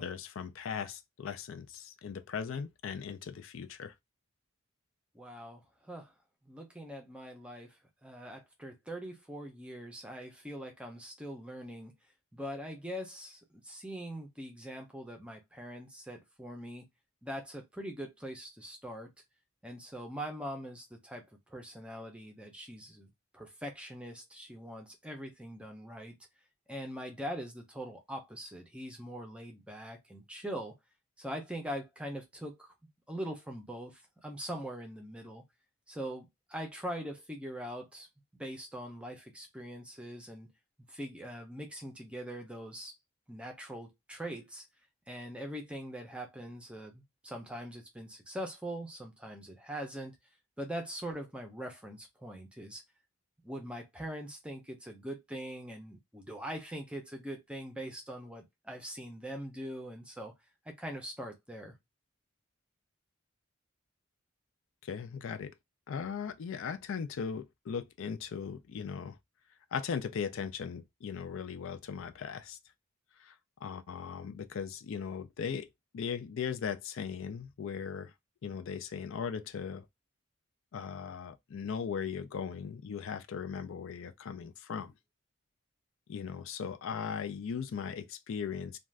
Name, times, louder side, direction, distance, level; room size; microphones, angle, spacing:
voice 1, 0.0-3.9 64.8-65.5 65.9-69.2 69.7-72.6 73.2-73.3 73.6-75.7 75.9-78.1 78.4-79.8 80.7-84.9 86.1-88.8, left 6 dB, 70° left, 0.4 m, -38 dB
voice 2, 5.1-6.1 6.4-11.9 12.3-16.8 17.2-19.1 19.6-21.2 21.5-26.2 26.7-30.7 31.2-32.7 33.1-35.4 35.9-38.1 38.4-40.5 40.9-42.9 43.3-44.6 45.1-50.2 50.6-52.8 53.4-60.3 60.7-61.7, equal, 5° right, 0.5 m, -42 dB
2.5 x 2.3 x 3.2 m
head